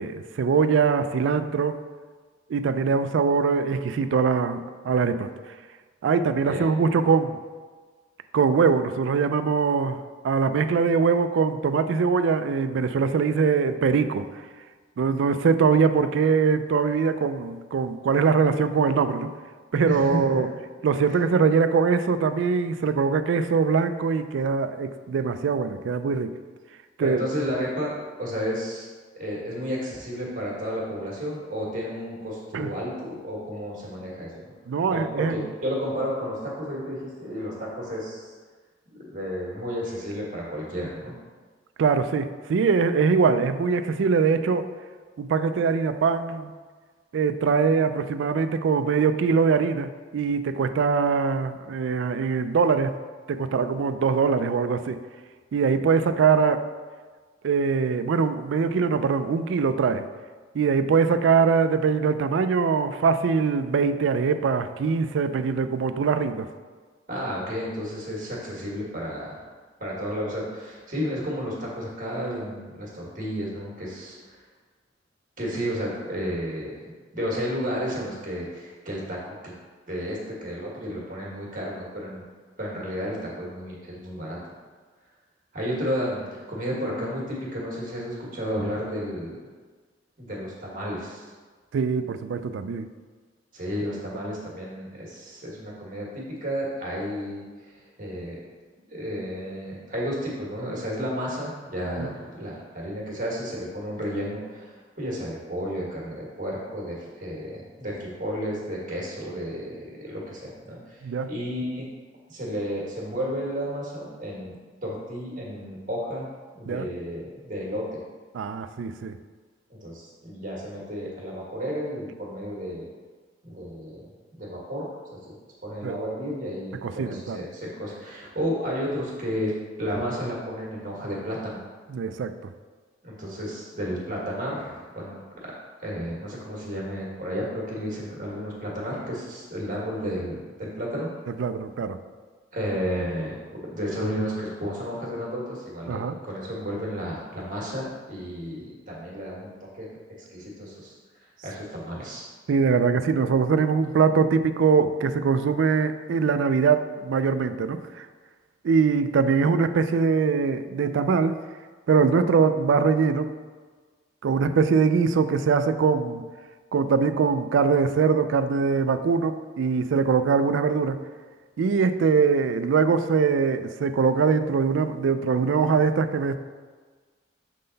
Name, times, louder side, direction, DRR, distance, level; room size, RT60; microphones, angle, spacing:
voice 1, 0.0-1.8 2.5-5.3 6.0-7.4 8.3-10.0 10.2-14.3 15.0-19.3 19.7-20.5 20.8-26.3 27.0-27.2 32.5-32.7 34.7-35.5 41.8-44.7 45.2-46.5 47.1-52.9 53.3-55.0 55.5-56.7 57.4-60.1 60.5-66.5 91.7-92.9 102.0-102.1 111.0-111.3 116.7-116.9 118.3-119.2 125.8-126.0 126.8-127.4 131.9-132.3 141.4-142.0 145.9-146.2 152.5-158.1 158.6-161.4 161.9-163.3 164.2-166.2 166.7-171.0 171.6-176.4, right 5 dB, 80° right, 11 dB, 0.3 m, -22 dB
voice 2, 19.9-20.4 21.1-21.2 27.0-28.9 29.1-34.5 34.9-38.3 38.9-41.1 67.1-69.4 69.8-74.4 75.4-79.5 79.9-82.2 82.6-84.4 85.5-89.4 90.2-91.3 93.5-97.7 98.0-98.4 98.9-111.0 111.3-111.9 112.3-114.5 114.8-116.3 116.5-118.0 119.7-122.9 123.4-124.1 124.4-125.4 125.6-131.6 133.0-135.5 135.8-141.1 142.5-149.9 150.3-150.9 151.4-152.2, equal, 45° right, -4 dB, 1.6 m, -32 dB
6.5 x 3.8 x 4.0 m, 1.4 s
head